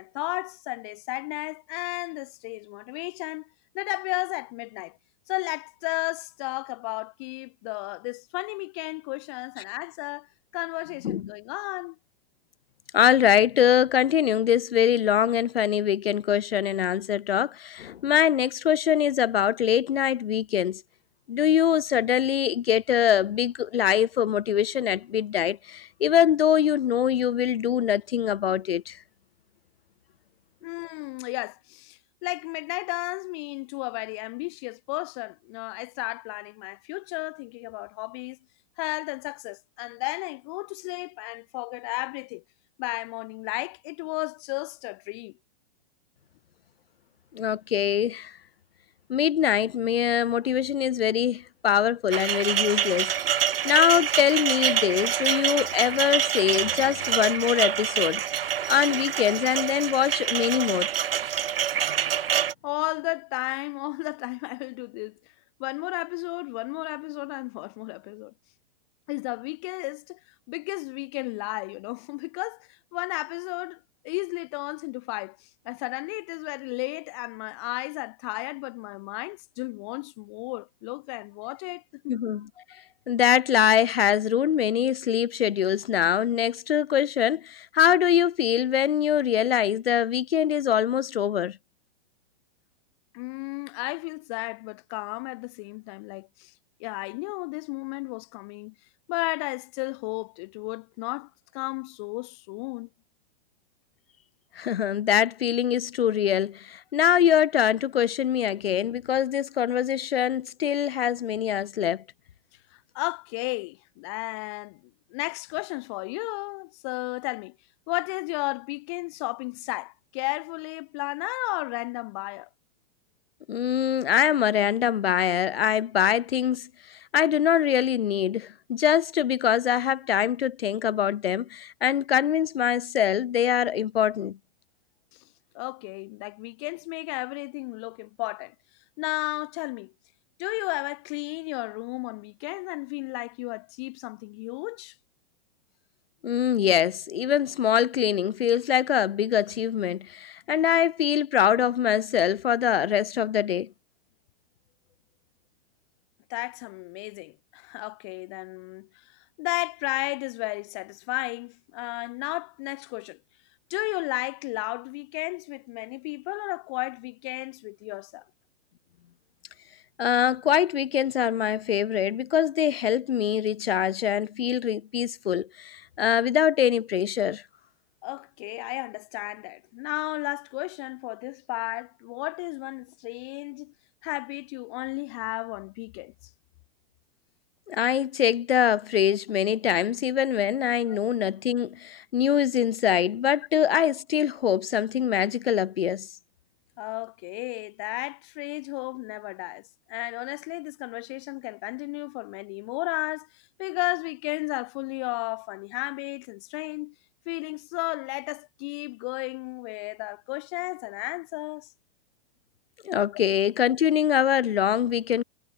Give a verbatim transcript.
thoughts, Sunday sadness, and the stage motivation that appears at midnight. So let's just talk about keep the this funny weekend questions and answer conversation going on. All right, uh, continuing this very long and funny weekend question and answer talk. My next question is about late night weekends. Do you suddenly get a big life motivation at midnight, even though you know you will do nothing about it? Hmm, yes. Like midnight turns me into a very ambitious person. Uh, I start planning my future, thinking about hobbies, health, and success. And then I go to sleep and forget everything by morning, like it was just a dream. Okay, midnight me- motivation is very powerful and very useless. Now tell me this, do you ever say just one more episode on weekends and then watch many more? All the time, all the time, I will do this. One more episode, one more episode, and one more episode. Is the weakest biggest weekend lie, you know, because one episode easily turns into five, and suddenly it is very late and my eyes are tired but my mind still wants more. Look and watch it. Mhm. That lie has ruined many sleep schedules now. Next uh, question. How do you feel when you realize the weekend is almost over? Mm, I feel sad but calm at the same time. Like, yeah, I knew this moment was coming, but I still hoped it would not come so soon. That feeling is too real. Now your turn to question me again because this conversation still has many hours left. Okay, then next question for you. So tell me, what is your weekend shopping style? Carefully planner or random buyer? Mm, I am a random buyer. I buy things I do not really need just because I have time to think about them and convince myself they are important. Okay, like weekends make everything look important. Now tell me, do you ever clean your room on weekends and feel like you achieved something huge? Mm, yes, even small cleaning feels like a big achievement, and I feel proud of myself for the rest of the day. That's amazing. Okay, then that pride is very satisfying. Uh, now, next question. Do you like loud weekends with many people or a quiet weekends with yourself? Uh, quiet weekends are my favorite because they help me recharge and feel re- peaceful uh, without any pressure. Okay, I understand that. Now, last question for this part. What is one strange habit you only have on weekends? I check the fridge many times even when I know nothing new is inside, but uh, I still hope something magical appears. Okay, that phrase hope never dies. And honestly, this conversation can continue for many more hours because weekends are fully of funny habits and strange feelings. So let us keep going with our questions and answers. Okay, continuing our long weekend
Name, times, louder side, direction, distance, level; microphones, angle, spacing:
voice 1, 0.0-3.5 3.7-5.0 5.3-10.3 10.5-12.0 30.6-38.4 38.8-42.4 42.8-45.4 62.6-65.2 65.6-68.3 69.1-70.2 70.5-82.2 93.1-96.5 96.8-98.7 99.1-102.9 112.7-114.8 115.1-117.5 117.9-122.5 135.1-135.2 135.5-138.5 139.0-139.9 140.4-144.9 156.3-163.2 163.7-168.2 178.0-183.7 184.0-186.1 190.9-191.0 196.8-199.6 199.9-206.9 207.3-211.7 213.1-213.2, left 29 dB, 30° left, 6.3 m, -33 dB
voice 2, 12.9-20.8 21.3-29.0 47.3-48.4 49.1-53.1 53.6-58.2 58.7-60.9 82.1-82.4 83.1-91.6 104.6-112.0 123.5-134.4 146.2-153.7 170.0-177.4 187.7-196.1 212.8-215.2, left 10 dB, 90° left, 2.2 m, -23 dB
sound 1, 52.1-62.5, right 9 dB, 80° right, 7.9 m, -26 dB
supercardioid pair, 180°, 29 cm